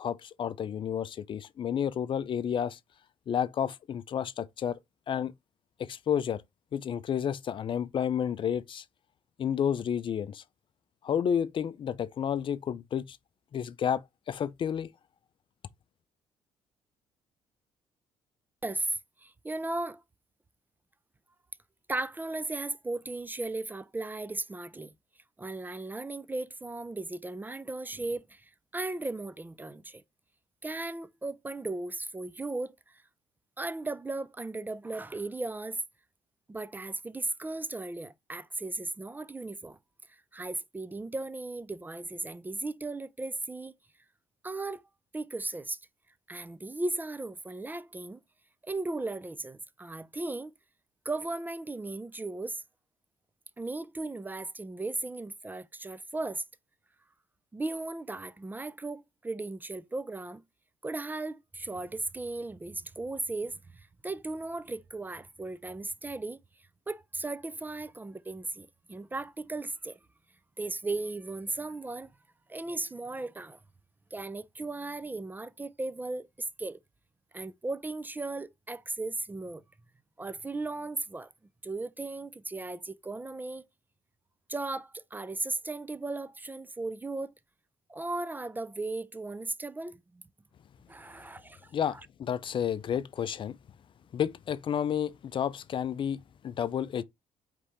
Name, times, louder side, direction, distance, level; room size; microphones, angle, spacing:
voice 1, 0.0-2.8 3.3-4.7 5.1-5.3 5.8-6.4 6.7-8.8 9.4-10.4 11.0-13.2 13.5-14.9 91.7-93.6 94.1-97.0, left 8 dB, 50° left, 0.5 m, -31 dB
voice 2, 18.6-20.0 21.9-24.9 25.4-30.0 30.6-33.0 33.6-35.8 36.5-39.8 40.3-43.7 44.4-44.8 45.1-45.8 46.3-48.2 48.6-50.5 51.1-52.6 53.6-56.4 57.5-60.4 60.8-66.4 66.9-70.0 70.6-72.1 72.5-73.6 74.1-76.3 76.6-76.8 77.3-79.6 80.2-81.3 81.6-83.6 84.5-87.3 87.9-90.2 90.9-92.0, right 2 dB, 15° right, 0.4 m, -36 dB
4.9 x 3.3 x 3.0 m
supercardioid pair, 75°, 11 cm